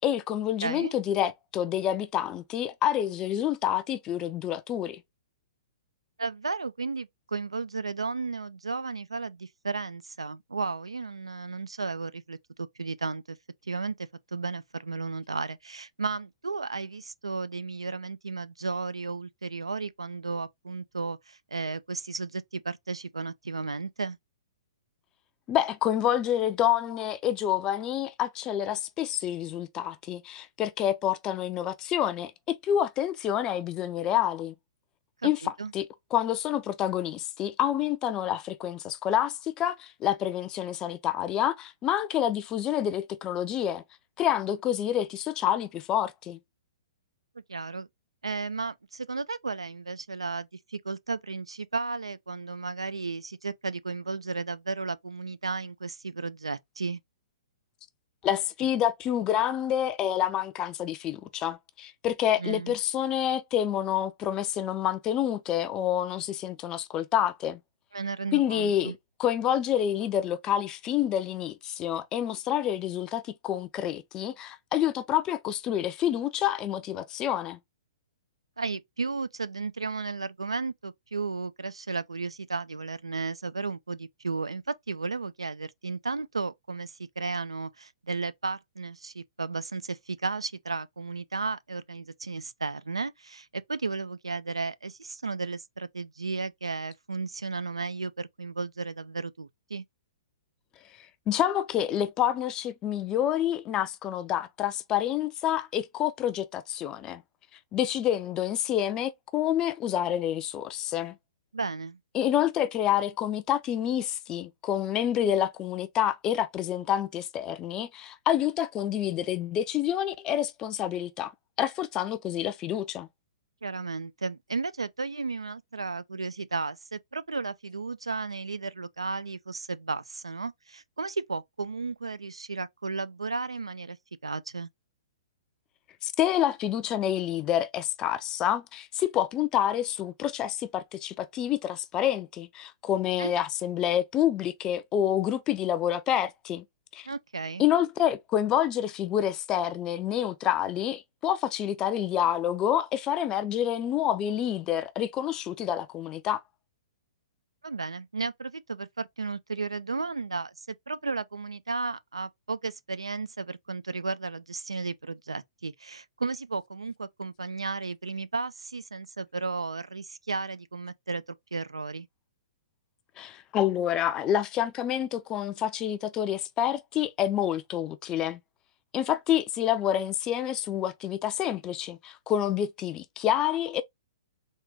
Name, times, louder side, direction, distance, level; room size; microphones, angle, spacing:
voice 1, 0.0-5.0 25.5-34.5 35.2-43.8 44.2-46.4 58.2-67.6 68.3-77.6 101.3-107.2 107.7-111.2 112.1-121.3 121.6-123.1 136.0-146.6 146.9-147.1 147.6-156.4 173.2-178.4 178.9-183.8, left 11 dB, 25° left, 0.4 m, -28 dB
voice 2, 0.6-0.9 6.2-13.4 13.6-24.2 35.2-35.7 47.5-47.9 48.2-57.0 62.4-62.8 67.9-68.9 78.6-99.8 111.5-112.0 123.6-134.0 134.2-134.7 143.2-143.3 147.1-147.7 157.6-171.2 171.5-172.1, right 4 dB, 85° right, 0.4 m, -34 dB
3.6 x 2.4 x 3.3 m
figure-of-eight pair, 115°, 3 cm